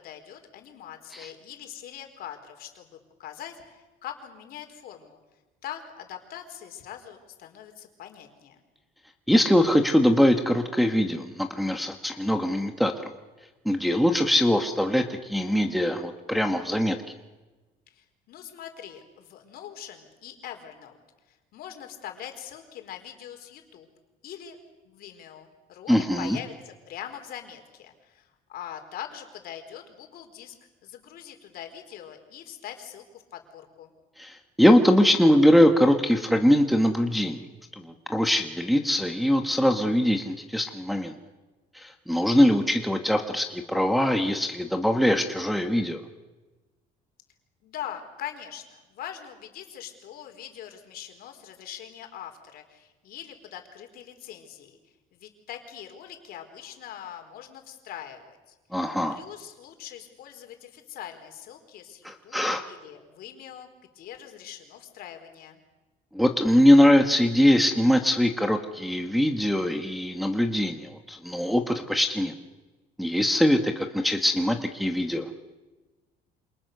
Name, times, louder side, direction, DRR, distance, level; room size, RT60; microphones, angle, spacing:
voice 1, 0.0-5.2 5.6-8.6 17.9-21.0 21.3-23.9 24.2-24.6 24.8-30.5 30.8-33.9 47.6-54.8 55.1-58.8 59.1-63.7 63.9-65.6, left 10 dB, 60° left, 5 dB, 4.6 m, -42 dB
voice 2, 9.3-13.1 13.6-17.0 25.9-26.4 34.2-37.4 37.7-41.1 41.7-46.0 58.7-59.2 62.0-62.6 66.1-72.3 73.0-75.3, equal, ahead, 4 dB, 1.6 m, -22 dB
28.5 x 27.5 x 6.9 m, 1.2 s
cardioid pair, 150°, 17 cm